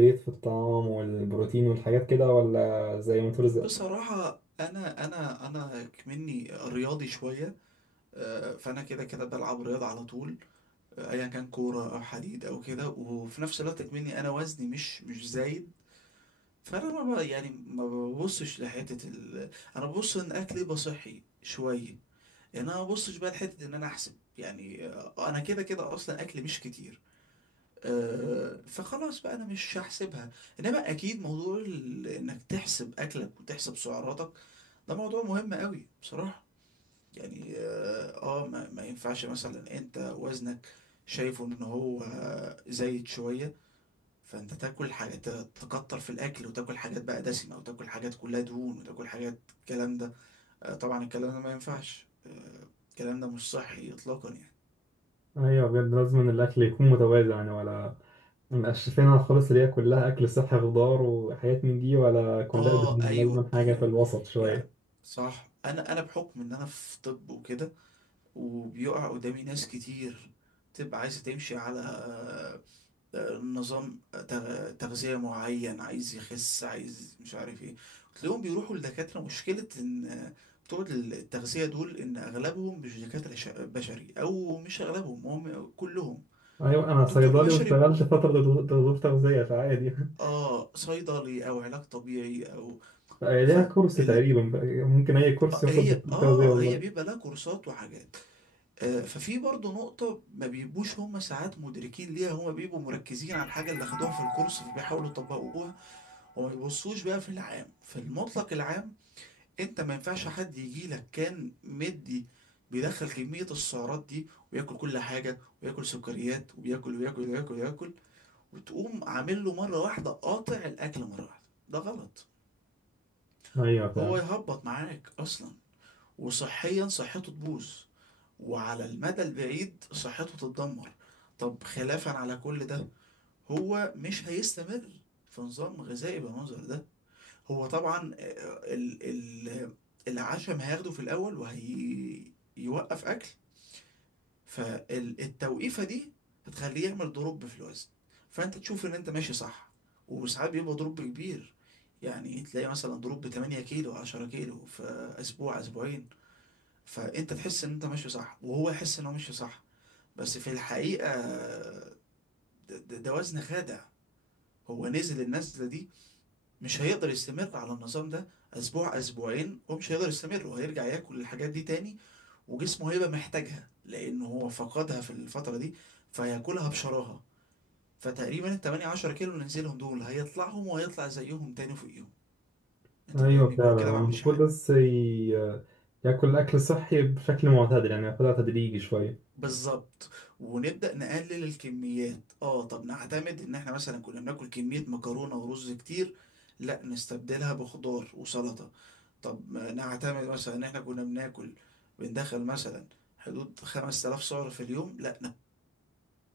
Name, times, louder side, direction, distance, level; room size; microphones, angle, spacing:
voice 1, 0.0-3.7 55.4-57.9 58.5-64.6 86.6-90.1 93.2-95.9 96.2-96.8 123.5-124.1 183.1-185.6 186.0-189.1, right 1 dB, 15° right, 0.4 m, -24 dB
voice 2, 3.5-7.5 8.1-10.4 11.0-16.1 16.7-21.9 22.2-24.1 24.4-27.0 27.8-36.4 37.1-43.5 44.3-49.3 49.7-52.6 53.0-54.5 62.5-63.9 64.4-64.6 65.0-67.9 68.3-70.3 70.7-72.8 73.1-86.5 87.0-87.8 90.2-93.0 93.5-93.7 94.0-94.2 95.5-98.4 98.8-112.2 112.7-121.4 121.7-122.1 123.4-123.6 123.9-125.5 125.8-128.1 128.4-132.8 133.5-135.0 135.3-136.8 137.2-139.7 140.1-142.3 142.6-143.8 144.5-146.1 146.5-147.8 148.3-149.7 150.1-156.0 156.9-159.6 160.2-161.9 162.7-163.9 164.7-166.1 166.6-168.3 168.5-177.2 178.0-182.1 183.1-184.4 189.4-189.8 190.1-196.3 196.6-201.5 202.0-202.8 203.2-205.3, right 1 dB, 40° right, 0.7 m, -35 dB
sound 1, 103.3-106.7, equal, 50° left, 0.9 m, -38 dB
2.7 x 2.1 x 3.6 m
head